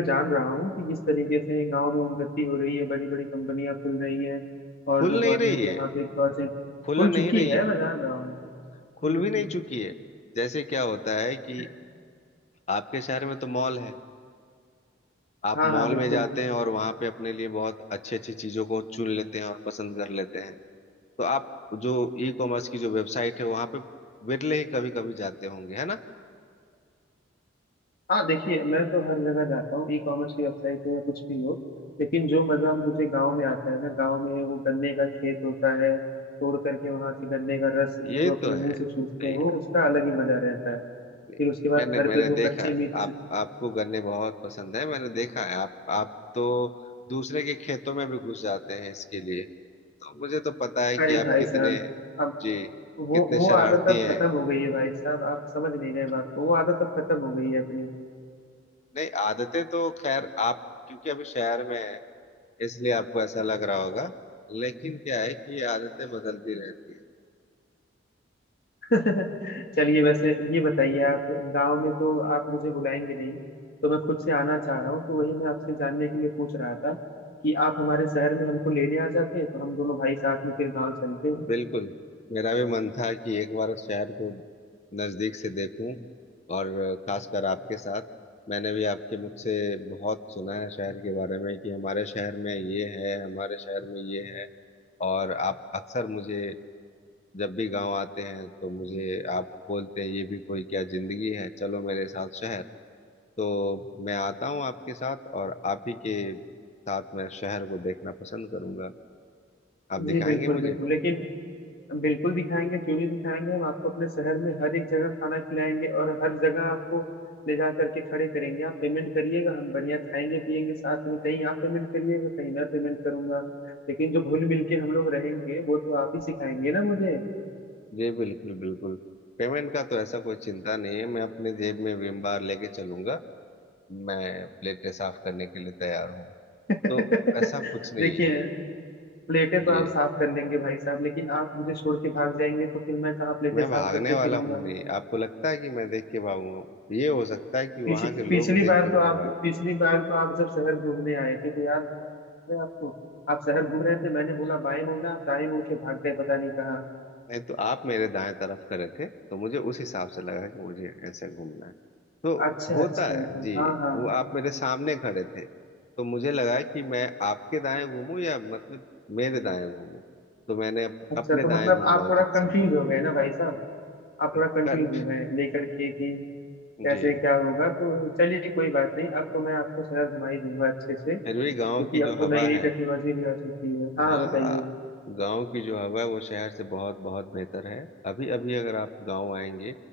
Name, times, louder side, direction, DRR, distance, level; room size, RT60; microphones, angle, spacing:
voice 1, 0.0-4.4 4.9-6.5 7.0-8.4 9.0-9.5 15.5-16.3 28.1-31.0 31.3-31.6 32.0-36.0 36.4-40.8 41.4-42.4 42.6-42.9 51.0-51.8 52.2-52.4 53.0-57.9 68.9-73.4 73.8-77.0 77.4-81.4 110.0-111.3 111.9-117.1 117.5-123.4 123.9-127.2 136.7-138.5 139.3-143.8 144.1-144.6 147.9-151.9 152.5-152.9 153.3-156.9 162.4-164.1 171.3-173.6 174.2-176.3 176.8-181.2 181.8-184.6, left 1 dB, 55° left, 5 dB, 2.0 m, -26 dB
voice 2, 5.0-5.8 6.8-7.7 9.0-9.9 10.3-11.7 12.7-13.9 15.4-20.6 21.2-21.4 21.7-23.9 24.2-26.0 38.1-38.7 39.2-39.4 41.3-41.4 41.7-46.1 46.3-46.7 47.1-49.5 50.0-51.3 51.5-51.8 52.4-52.7 53.3-54.2 58.9-60.6 60.9-62.0 62.6-64.1 64.5-67.0 81.5-81.9 82.3-84.4 84.9-86.1 86.5-88.0 88.5-94.5 95.0-96.6 97.3-102.6 103.4-106.4 106.9-108.9 109.9-110.8 127.9-129.0 129.4-133.2 133.9-136.3 136.9-137.0 137.3-137.6 137.9-138.2 139.6-139.9 143.5-149.4 157.3-161.7 162.2-165.5 166.0-168.8 169.1-170.0 170.5-172.1 172.4-172.5 174.3-175.0 176.8-177.2 181.2-182.7 184.0-184.6 185.1-189.7, left 2 dB, 35° left, 11 dB, 1.0 m, -30 dB
29.5 x 28.0 x 5.7 m, 2.2 s
head